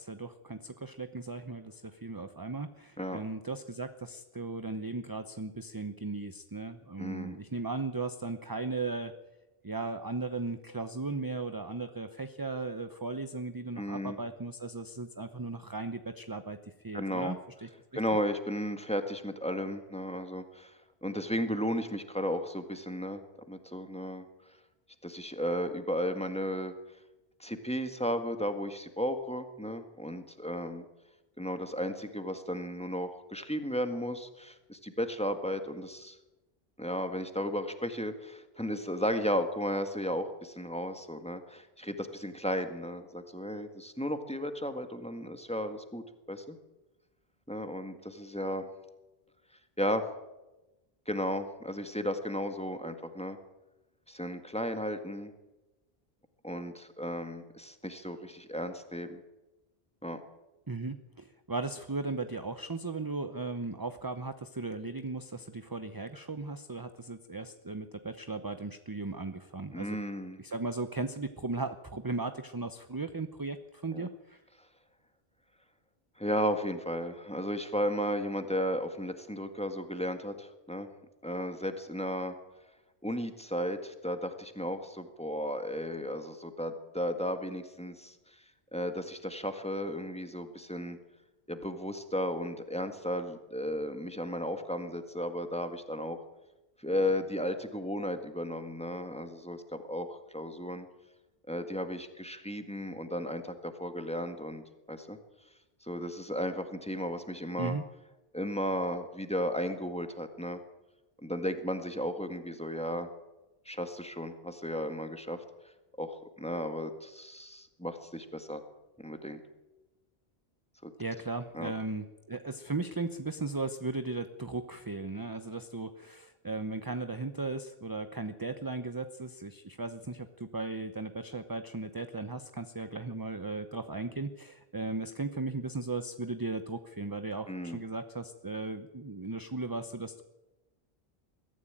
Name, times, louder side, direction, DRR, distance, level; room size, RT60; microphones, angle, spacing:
voice 1, 0.0-9.1 9.6-17.7 60.7-70.0 70.4-74.4 107.6-107.8 121.0-140.2, right 3 dB, 20° right, 10 dB, 0.8 m, -37 dB
voice 2, 7.0-7.4 13.8-14.2 16.9-17.4 17.9-23.2 23.5-24.2 25.0-26.7 27.4-30.8 31.4-36.2 36.8-46.0 46.3-46.6 47.5-48.7 49.8-50.0 51.1-53.4 54.1-55.3 56.4-59.2 60.0-60.2 69.7-70.4 73.9-74.0 76.2-80.9 81.2-82.3 83.0-88.1 88.7-91.0 91.5-96.2 96.8-99.6 99.9-100.9 101.5-105.2 105.8-107.8 108.3-110.6 111.2-113.1 113.6-115.4 116.0-118.6 119.0-119.4 120.8-120.9 121.5-121.7 137.5-137.8, equal, 5° left, 7 dB, 1.7 m, -34 dB
22.0 x 14.0 x 8.9 m, 1.0 s
omnidirectional pair, 1.1 m